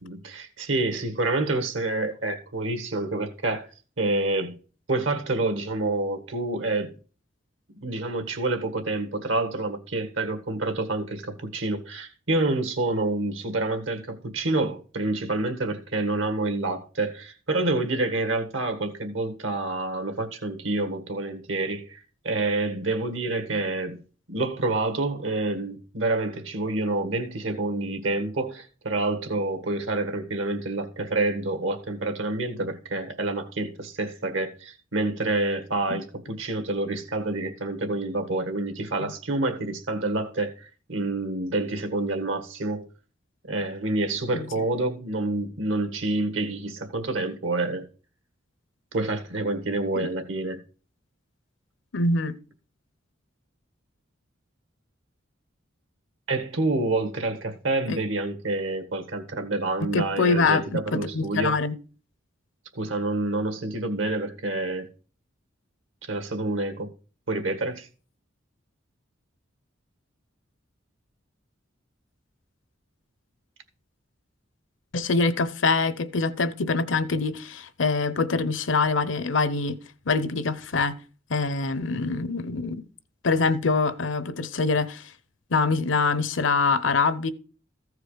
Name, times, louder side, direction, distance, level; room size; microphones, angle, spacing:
voice 1, 0.0-3.7 4.0-4.6 4.9-6.9 7.7-22.0 22.2-24.0 24.3-42.9 43.5-47.9 48.9-50.6 56.3-61.5 62.7-64.9 66.1-66.9 67.3-67.9, right 2 dB, 80° right, 1.7 m, -28 dB
voice 2, 44.3-44.6 50.0-50.1 51.9-52.4 57.9-58.0 59.8-61.7 74.9-79.8 80.1-81.0 81.3-82.8 83.2-85.0 85.5-87.3, left 4 dB, 75° left, 0.7 m, -24 dB
14.5 x 4.9 x 4.9 m
head